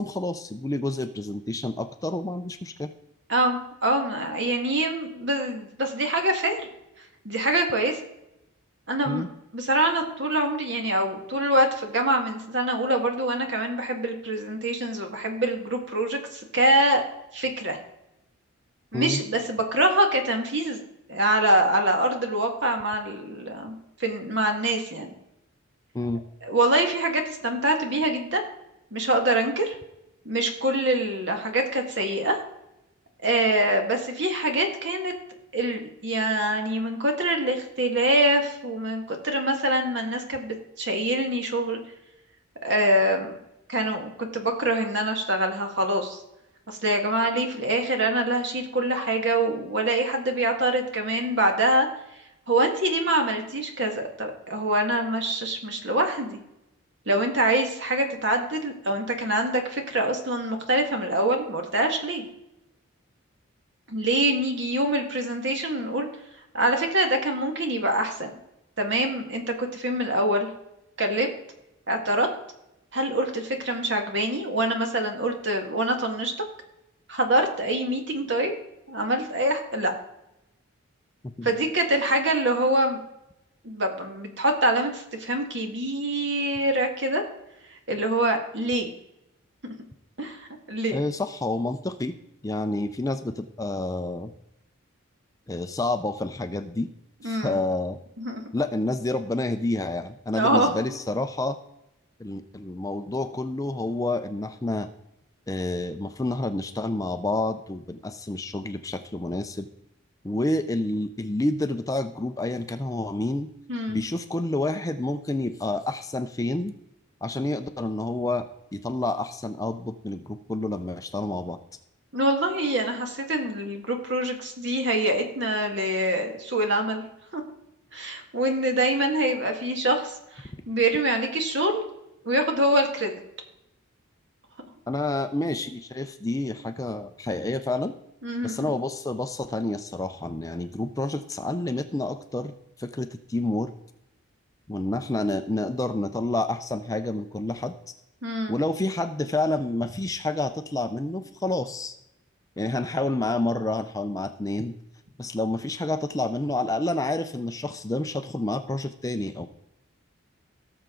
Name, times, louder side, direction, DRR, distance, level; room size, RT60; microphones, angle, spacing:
voice 1, 0.0-2.9 9.1-9.3 18.9-19.2 25.9-26.2 81.2-81.5 90.9-92.1 92.4-94.3 95.5-96.9 97.2-98.0 98.5-101.6 102.2-104.9 105.5-109.7 110.2-113.5 113.9-116.7 117.2-118.4 118.7-121.6 134.9-137.9 138.4-142.5 142.8-143.7 144.7-147.7 148.5-151.9 152.6-154.7 155.2-159.5, left 2 dB, 15° left, 8 dB, 0.4 m, -29 dB
voice 2, 3.3-6.7 7.3-8.0 8.9-9.3 9.5-17.0 17.3-17.8 18.9-20.8 21.1-25.1 26.4-28.4 28.9-29.8 30.3-32.4 33.2-35.1 35.5-41.8 42.6-43.3 43.7-46.2 46.7-51.9 52.5-56.4 57.1-62.3 63.9-66.1 66.5-68.3 68.8-70.5 71.0-71.3 71.9-72.3 72.9-76.3 77.1-78.6 78.9-79.9 81.4-83.0 83.6-87.2 87.9-88.9 89.6-89.7 90.2-91.0 97.2-97.6 98.2-98.4 100.3-100.7 113.7-114.0 122.1-127.0 127.3-127.4 127.9-130.1 130.7-131.8 132.3-133.1 138.2-138.7 148.2-148.6, right 1 dB, 55° right, 4 dB, 1.8 m, -25 dB
17.5 x 6.8 x 3.8 m, 0.86 s
head